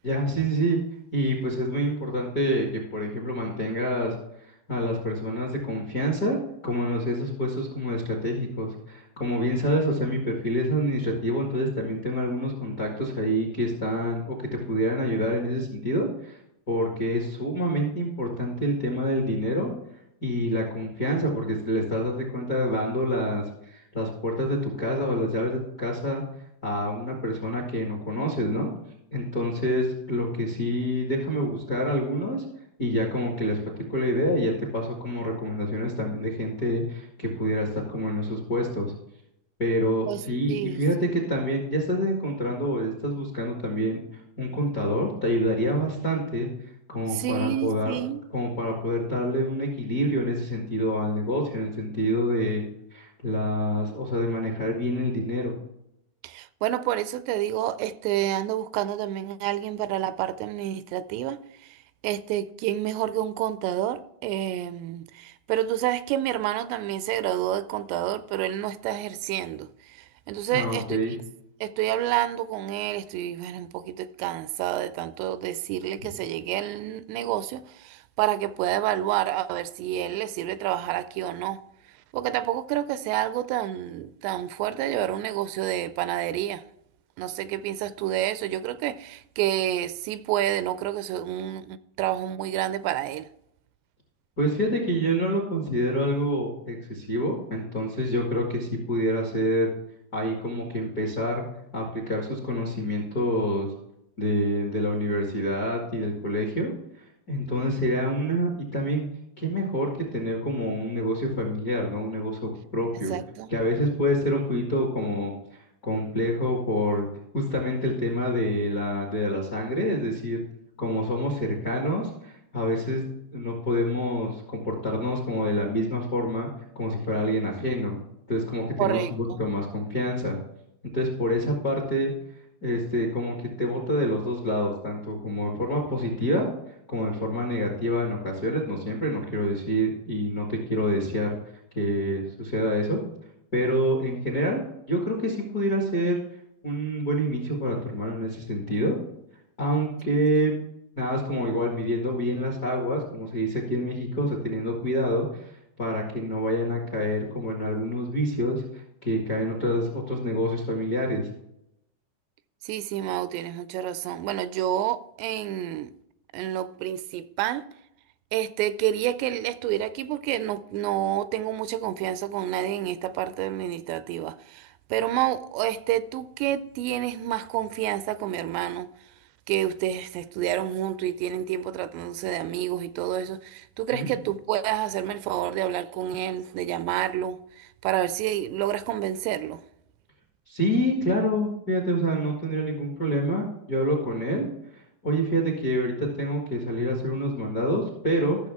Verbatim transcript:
Ya, sí, sí, sí. Y pues es muy importante que, por ejemplo, mantengas a las personas de confianza como en los, esos puestos como estratégicos. Como bien sabes, o sea, mi perfil es administrativo, entonces también tengo algunos contactos ahí que están o que te pudieran ayudar en ese sentido, porque es sumamente importante el tema del dinero y la confianza, porque si le estás dando cuenta dando las, las puertas de tu casa o las llaves de tu casa a una persona que no conoces, ¿no? Entonces, lo que sí, déjame buscar algunos y ya como que les platico la idea y ya te paso como recomendaciones también de gente que pudiera estar como en esos puestos. Pero Pues sí, y sí, fíjate que también ya estás encontrando o estás buscando también un contador, te ayudaría bastante como para sí, poder, sí. como para poder darle un equilibrio en ese sentido al negocio, en el sentido de las, o sea, de manejar bien el dinero. Bueno, por eso te digo, este, ando buscando también a alguien para la parte administrativa. Este, ¿quién mejor que un contador? Em, pero tú sabes que mi hermano también se graduó de contador, pero él no está ejerciendo. Entonces, Ah, ok. estoy, estoy hablando con él, estoy bueno, un poquito cansada de tanto decirle que se llegue al negocio para que pueda evaluar a ver si él le sirve trabajar aquí o no. Porque tampoco creo que sea algo tan, tan fuerte llevar un negocio de panadería. No sé qué piensas tú de eso. Yo creo que, que sí puede, no creo que sea un, un trabajo muy grande para él. Pues fíjate que yo no lo considero algo excesivo, entonces yo creo que sí pudiera ser ahí como que empezar a aplicar sus conocimientos de, de la universidad y del colegio. Entonces sería una, y también, qué mejor que tener como un negocio familiar, ¿no? Un negocio propio, Exacto. que a veces puede ser un poquito como complejo por justamente el tema de la, de la sangre, es decir, como somos cercanos, a veces no podemos comportarnos como de la misma forma como si fuera alguien ajeno. Entonces, como que tenemos un Correcto. poquito más confianza. Entonces, por esa parte, este, como que te bota de los dos lados, tanto como de forma positiva como de forma negativa en ocasiones, no siempre, no quiero decir y no te quiero desear que suceda eso, pero en general, yo creo que sí pudiera ser un buen inicio para tu hermano en ese sentido, aunque nada, es como igual midiendo bien las aguas, como se dice aquí en México, o sea, teniendo cuidado para que no vayan a caer como en algunos vicios que caen otras, otros negocios familiares. Sí, sí, Mau, tienes mucha razón. Bueno, yo en, en lo principal, este, quería que él estuviera aquí porque no, no tengo mucha confianza con nadie en esta parte administrativa. Pero Mau, este, ¿tú qué tienes más confianza con mi hermano? Que ustedes estudiaron juntos y tienen tiempo tratándose de amigos y todo eso. ¿Tú crees Ujú. que tú puedas hacerme el favor de hablar con él, de llamarlo, para ver si logras convencerlo? Sí, claro, fíjate, o sea, no tendría ningún problema, yo hablo con él. Oye, fíjate que ahorita tengo que salir a hacer unos mandados, pero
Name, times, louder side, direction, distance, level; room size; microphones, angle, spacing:
voice 1, 0.0-0.8 1.1-4.1 4.7-6.4 6.6-14.4 14.7-16.4 16.7-19.7 20.2-23.4 23.7-26.2 26.6-28.7 29.1-32.4 32.8-33.6 33.9-38.9 39.6-46.5 46.9-48.0 48.3-52.6 52.9-55.5 70.5-71.1 94.4-99.7 100.1-101.4 101.7-103.7 104.2-106.7 107.3-109.0 109.4-113.1 113.5-115.3 115.8-117.1 117.3-120.4 120.8-123.0 123.3-126.5 126.7-128.0 128.3-130.4 130.9-132.1 132.6-136.5 136.9-141.4 141.7-143.0 143.5-144.6 144.9-146.2 146.6-149.0 149.6-150.5 151.0-155.4 155.8-158.6 159.0-161.3 183.9-184.1 190.5-194.5 195.0-198.4, equal, 45° left, 1.2 m, -27 dB
voice 2, 40.5-40.8 47.1-48.2 56.2-71.2 71.6-81.6 82.1-86.6 87.2-93.3 113.1-113.5 128.8-129.4 150.4-150.5 162.7-165.9 166.3-167.7 168.3-178.9 179.5-189.6, right 12 dB, 85° right, 2.7 m, -29 dB
15.0 x 6.8 x 3.5 m
omnidirectional pair, 5.0 m